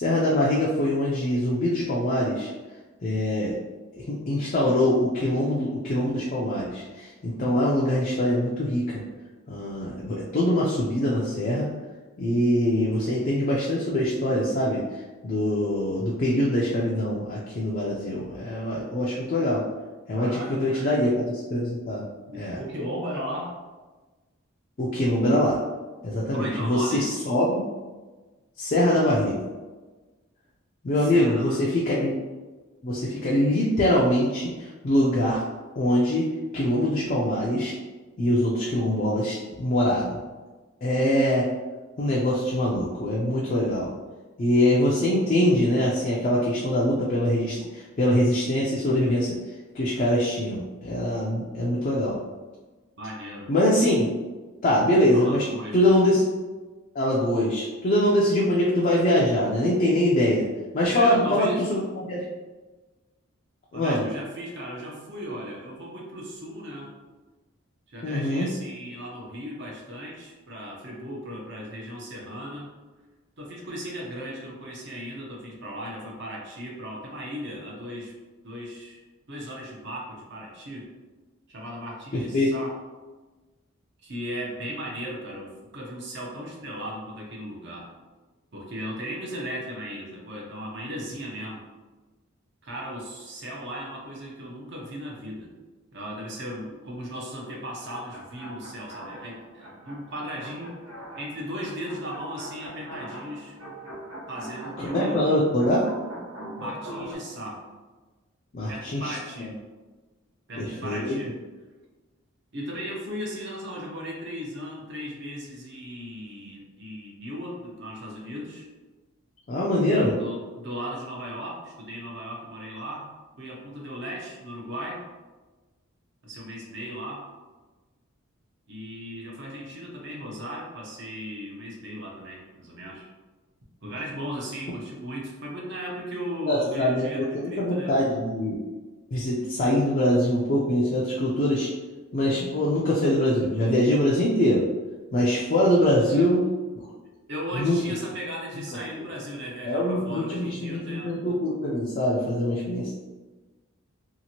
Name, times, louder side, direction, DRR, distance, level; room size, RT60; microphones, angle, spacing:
voice 1, 0.0-2.5 3.0-3.6 3.9-9.0 9.5-11.7 12.2-19.6 20.1-22.1 22.3-22.6 24.8-25.6 26.0-27.6 28.6-29.4 30.8-32.2 32.8-35.4 35.8-36.3 36.5-37.7 38.2-40.2 40.8-41.5 42.0-43.9 44.4-49.4 49.7-52.2 53.5-54.1 54.6-55.4 55.7-56.2 56.9-60.5 60.7-61.8 62.1-62.3 63.7-64.0 68.0-68.5 82.1-82.5 104.9-105.8 108.5-109.1 109.4-109.5 110.6-111.2 119.5-120.1 136.5-138.6 139.1-141.7 142.1-144.7 145.1-146.9 147.5-147.8 149.6-152.9, left 1 dB, 35° left, -5 dB, 0.4 m, -23 dB
voice 2, 20.2-21.0 22.3-23.6 26.3-27.1 31.0-31.8 53.0-53.5 55.1-56.0 60.9-61.7 63.7-66.9 67.9-72.7 73.4-78.1 78.4-79.0 79.3-80.9 81.5-82.7 84.0-87.9 88.5-91.6 92.6-95.5 95.9-100.8 101.2-103.6 104.3-105.4 106.5-107.6 108.7-109.6 110.5-111.3 112.5-118.7 119.9-123.1 123.4-125.1 126.2-127.2 128.7-133.1 133.8-138.0 146.0-146.3 147.3-151.4, equal, 55° right, -2 dB, 0.6 m, -36 dB
sound 1, 97.8-107.2, right 1 dB, 75° right, 1.1 m, -41 dB
2.8 x 2.5 x 2.8 m, 1.2 s
head